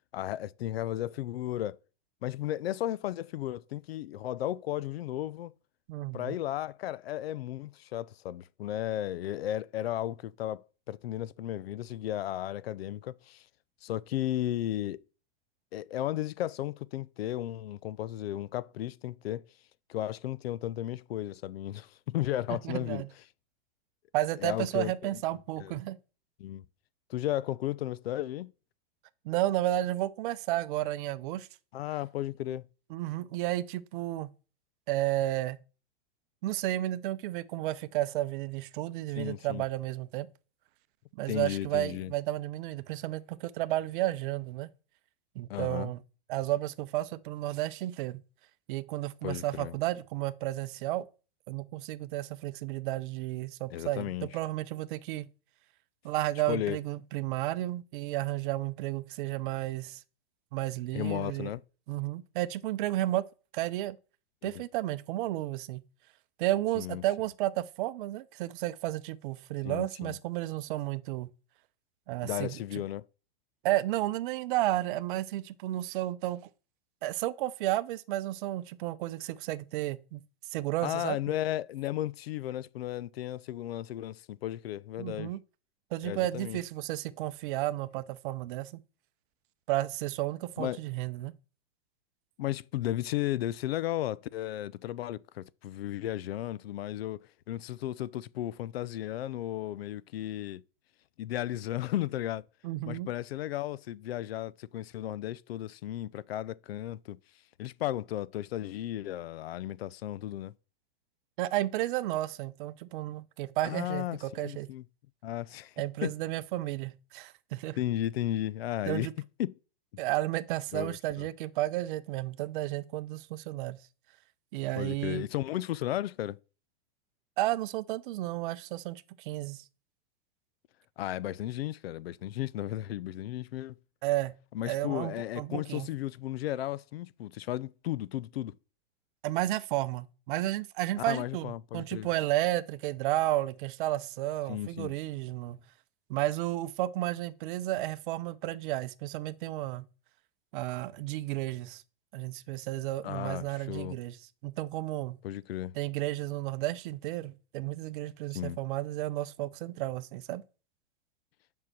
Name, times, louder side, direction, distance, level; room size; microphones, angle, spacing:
voice 1, 0.1-1.8 2.2-5.5 6.1-13.4 13.8-15.0 15.7-19.4 19.9-23.0 24.4-25.2 25.6-25.7 26.4-26.6 27.1-28.5 31.7-32.6 39.2-39.6 41.3-42.1 45.5-45.9 49.2-49.7 53.7-54.3 56.5-56.8 60.9-61.6 64.4-64.5 66.7-67.0 69.6-70.1 72.2-73.0 80.8-85.3 86.0-86.6 90.6-90.8 92.4-100.6 101.2-102.4 102.8-107.2 107.6-110.5 113.6-114.8 115.2-115.7 116.0-116.1 117.8-119.1 119.4-119.5 120.7-121.3 124.8-126.4 131.0-133.8 134.5-138.5 141.0-142.1 144.5-144.9 153.0-153.9 155.2-155.7 158.3-158.6, left 13 dB, 80° left, 0.5 m, -34 dB
voice 2, 5.9-6.3 22.5-23.1 24.1-26.0 29.2-31.5 32.9-34.3 34.9-35.6 36.4-40.3 41.1-44.7 45.3-46.0 46.3-48.2 48.7-51.1 51.5-55.3 56.0-60.0 60.5-61.5 61.9-63.2 63.5-64.0 64.4-65.8 66.4-71.3 72.1-72.8 73.6-76.4 77.0-80.2 80.5-81.4 85.0-85.4 85.9-88.8 89.7-91.3 102.6-103.1 111.4-114.7 115.8-117.8 118.9-119.1 120.0-123.8 124.5-125.2 127.4-129.6 134.0-134.3 134.6-135.9 139.2-145.6 146.1-149.8 150.5-151.8 152.1-154.2 154.4-155.2 155.7-160.4, right 16 dB, 55° right, 0.7 m, -32 dB
7.6 x 5.6 x 6.1 m
hypercardioid pair, 130°, 30 cm